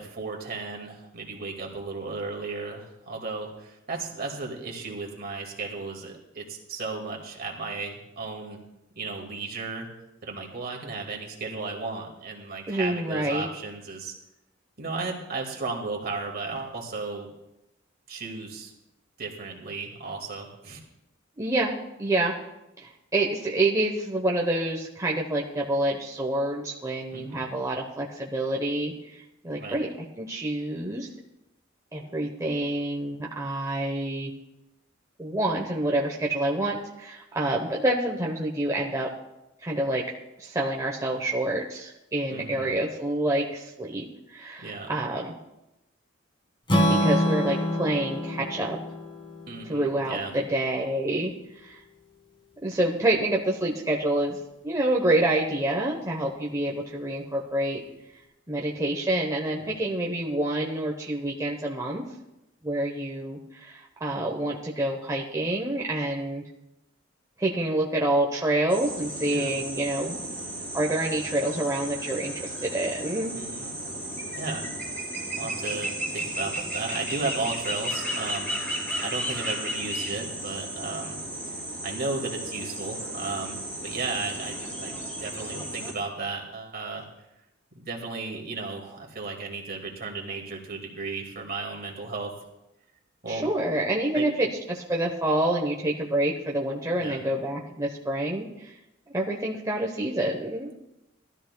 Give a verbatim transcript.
four ten, maybe wake up a little earlier. Although that's that's the issue with my schedule is that it's so much at my own, you know, leisure that I'm like, well, I can have any schedule I want, and like having Mm, those right. options is, you know, I have I have strong willpower, but I also choose differently. Also, Yeah, yeah. It's it is one of those kind of like double-edged swords when you have a lot of flexibility. You're like, right? great, I can choose everything I want and whatever schedule I want. Um, but then sometimes we do end up kind of like selling ourselves short in hmm areas like sleep, Yeah. um, because we're like playing catch up hmm throughout Yeah. the day. So tightening up the sleep schedule is, you know, a great idea to help you be able to reincorporate meditation, and then picking maybe one or two weekends a month where you uh, want to go hiking and taking a look at all trails and seeing, you know, are there any trails around that you're interested in? hmm Yeah. I'll have to think about that. I do have All Trails. Um, I don't think I've ever used it, but um, I know that it's useful. Um, but yeah, I, I, I definitely will think about that. Uh, definitely, you know, I feel like I need to return to nature to a degree for my own mental health. Well, Sure. And even if it's just for the fall and you take a break for the winter and then yeah. go back in the spring, everything's got a season.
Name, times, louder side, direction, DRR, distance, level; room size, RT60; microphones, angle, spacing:
voice 1, 0.0-8.6 9.0-9.9 10.2-14.1 14.8-17.3 18.1-18.7 19.2-20.8 27.1-27.5 29.5-29.8 42.3-42.8 44.6-44.9 49.5-50.3 59.6-59.7 69.3-69.5 73.3-73.7 74.4-74.7 75.3-78.7 79.0-81.2 81.5-81.6 81.8-87.1 87.7-92.3 93.2-93.5 94.1-94.4 97.0-97.2, right 3 dB, 50° right, 1 dB, 2.2 m, -34 dB
voice 2, 12.7-13.5 21.4-21.7 22.0-22.3 22.8-29.9 30.2-31.1 31.9-34.3 35.2-39.1 39.6-40.0 40.4-45.3 46.9-48.8 49.6-51.8 52.6-54.4 54.6-57.8 58.5-62.0 62.6-66.4 67.4-70.2 70.7-73.3 93.3-98.8 99.1-100.7, right 1 dB, 15° right, -2 dB, 0.9 m, -27 dB
Strum, 46.7-50.9, equal, 25° left, 1.7 m, -27 dB
sound 1, 68.7-85.9, right 1 dB, 10° left, 2.6 m, -34 dB
19.0 x 13.0 x 2.3 m, 0.91 s
head